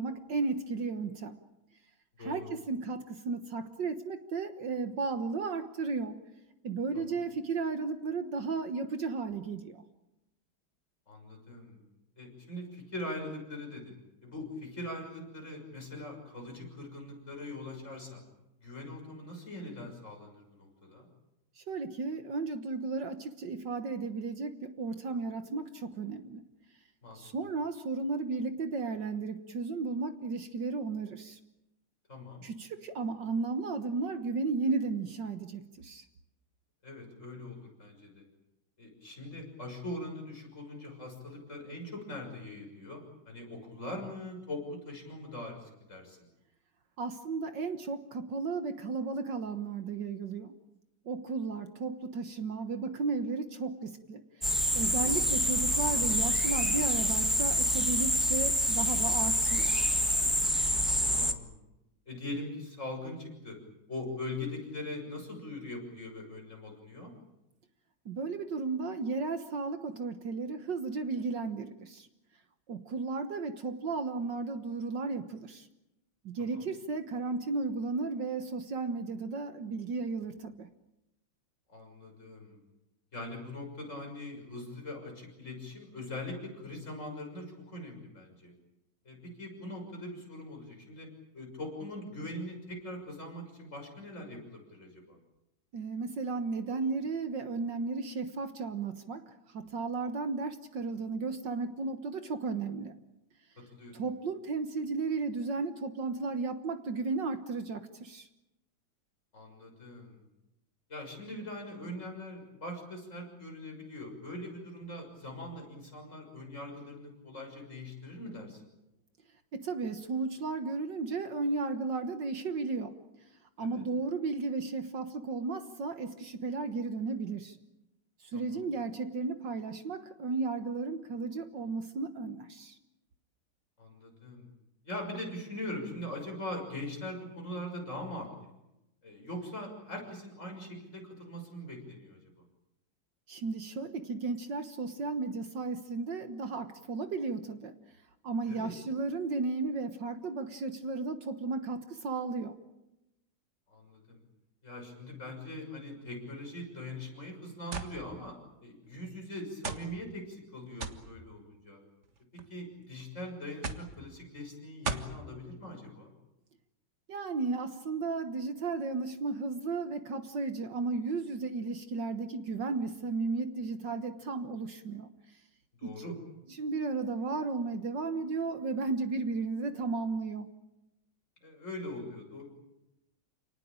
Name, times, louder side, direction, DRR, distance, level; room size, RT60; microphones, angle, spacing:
voice 1, 0.0-1.4 2.2-6.2 6.6-9.8 21.6-26.5 27.1-31.4 32.4-36.1 47.0-50.6 51.1-54.5 54.7-59.7 68.1-72.1 72.7-75.7 76.3-80.7 95.7-103.0 103.9-108.3 119.5-123.0 123.6-127.6 128.2-132.8 143.3-147.8 148.2-152.6 167.1-175.1 175.8-176.0 176.6-180.5, right 4 dB, 60° right, 8 dB, 1.9 m, -34 dB
voice 2, 2.2-2.5 6.9-7.1 11.1-11.8 12.2-14.0 14.2-18.2 18.6-21.1 27.0-27.2 32.1-32.4 36.8-38.2 38.8-46.2 55.0-55.3 60.9-61.5 62.1-63.6 63.9-67.1 76.4-76.7 81.7-82.6 83.1-88.5 89.0-91.1 91.3-95.2 103.7-103.9 109.3-110.2 110.9-118.6 123.6-123.8 128.3-128.4 133.8-134.5 134.8-138.3 139.0-142.2 148.5-148.7 153.7-154.2 154.6-161.8 162.3-166.1 175.8-176.2 181.4-182.4, left 1 dB, 35° left, 1 dB, 6.7 m, -42 dB
sound 1, 54.4-61.3, equal, ahead, 1.2 m, -27 dB
sound 2, 157.7-158.0 158.8-158.9 159.6-159.9 160.8-161.1 162.0-162.5 163.6-163.9 164.9-165.2, right 4 dB, 35° right, 1.7 m, -35 dB
29.0 x 19.0 x 8.9 m, 0.95 s
omnidirectional pair, 2.2 m